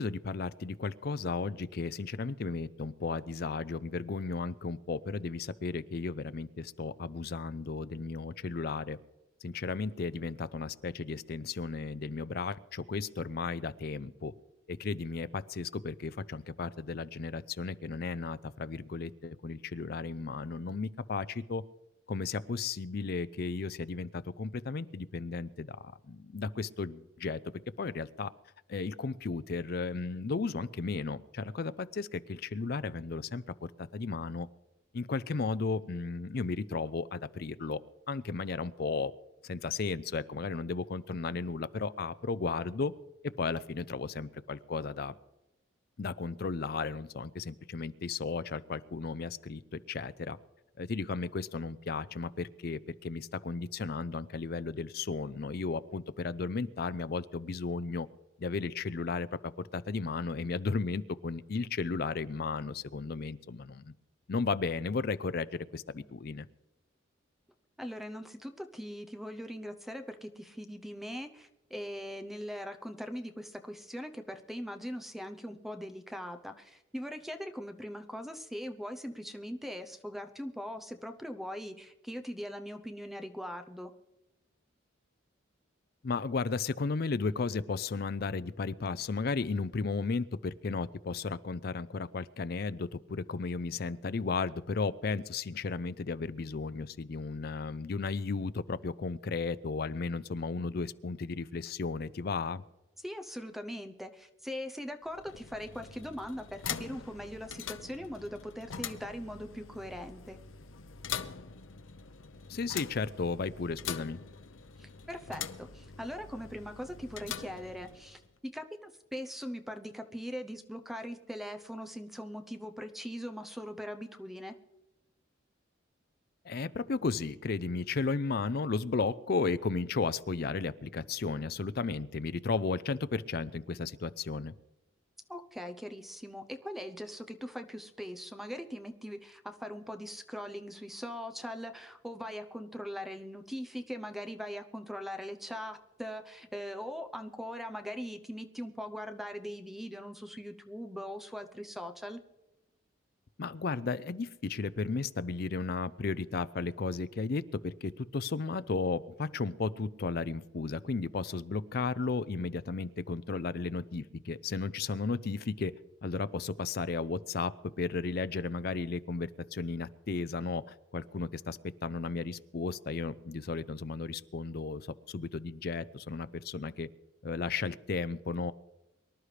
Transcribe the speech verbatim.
di parlarti di qualcosa oggi che sinceramente mi mette un po' a disagio, mi vergogno anche un po', però devi sapere che io veramente sto abusando del mio cellulare. Sinceramente è diventata una specie di estensione del mio braccio, questo ormai da tempo. E credimi, è pazzesco perché io faccio anche parte della generazione che non è nata, fra virgolette, con il cellulare in mano. Non mi capacito come sia possibile che io sia diventato completamente dipendente da, da questo oggetto, perché poi in realtà eh, il computer mm, lo uso anche meno. Cioè, la cosa pazzesca è che il cellulare, avendolo sempre a portata di mano, in qualche modo mm, io mi ritrovo ad aprirlo, anche in maniera un po' senza senso, ecco, magari non devo contornare nulla, però apro, guardo e poi alla fine trovo sempre qualcosa da da controllare, non so, anche semplicemente i social, qualcuno mi ha scritto, eccetera. Ehm, ti dico, a me questo non piace, ma perché? Perché mi sta condizionando anche a livello del sonno. Io appunto per addormentarmi a volte ho bisogno di avere il cellulare proprio a portata di mano e mi addormento con il cellulare in mano. Secondo me, insomma, non non va bene, vorrei correggere questa abitudine. Allora, innanzitutto ti ti voglio ringraziare perché ti fidi di me, ehm, nel raccontarmi di questa questione che per te immagino sia anche un po' delicata. Ti vorrei chiedere come prima cosa se vuoi semplicemente sfogarti un po', o se proprio vuoi che io ti dia la mia opinione a riguardo. Ma guarda, secondo me le due cose possono andare di pari passo. Magari in un primo momento, perché no, ti posso raccontare ancora qualche aneddoto, oppure come io mi senta a riguardo, però penso sinceramente di aver bisogno, sì, di un eh, di un aiuto proprio concreto, o almeno insomma uno o due spunti di riflessione. Ti va? Sì, assolutamente. Se sei d'accordo ti farei qualche domanda per capire un po' meglio la situazione in modo da poterti aiutare in modo più coerente. Sì, sì, certo, vai pure, scusami. Perfetto. Allora come prima cosa ti vorrei chiedere, ti capita spesso, mi par di capire, di sbloccare il telefono senza un motivo preciso, ma solo per abitudine? È proprio così, credimi, ce l'ho in mano, lo sblocco e comincio a sfogliare le applicazioni, assolutamente, mi ritrovo al cento per cento in questa situazione. Ok, chiarissimo. E qual è il gesto che tu fai più spesso? Magari ti metti a fare un po' di scrolling sui social o vai a controllare le notifiche, magari vai a controllare le chat, eh, o ancora magari ti metti un po' a guardare dei video, non so, su YouTube o su altri social. Ma guarda, è difficile per me stabilire una priorità fra le cose che hai detto perché tutto sommato faccio un po' tutto alla rinfusa, quindi posso sbloccarlo, immediatamente controllare le notifiche. Se non ci sono notifiche, allora posso passare a WhatsApp per rileggere magari le conversazioni in attesa, no? Qualcuno che sta aspettando una mia risposta, io di solito insomma non rispondo so- subito di getto, sono una persona che eh, lascia il tempo, no?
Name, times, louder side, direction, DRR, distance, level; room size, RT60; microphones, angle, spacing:
voice 1, 0.0-9.0 9.4-14.3 14.7-21.6 22.1-27.4 27.8-28.3 28.7-33.4 33.8-34.5 34.9-37.8 38.1-39.1 39.4-42.9 43.4-45.1 46.0-50.4 50.8-58.1 58.4-63.9 64.3-66.5 86.0-102.6 112.5-114.2 126.4-134.5 153.4-165.7 166.0-176.9 177.2-178.5, left 4 dB, 50° left, 15 dB, 0.5 m, -34 dB
voice 2, 67.8-83.9 103.0-110.4 114.8-124.5 135.3-152.2, equal, ahead, 7 dB, 0.7 m, -41 dB
sound 1, 105.0-118.3, left 7 dB, 85° left, 0.7 m, -43 dB
24.0 x 11.5 x 3.3 m, 0.97 s
head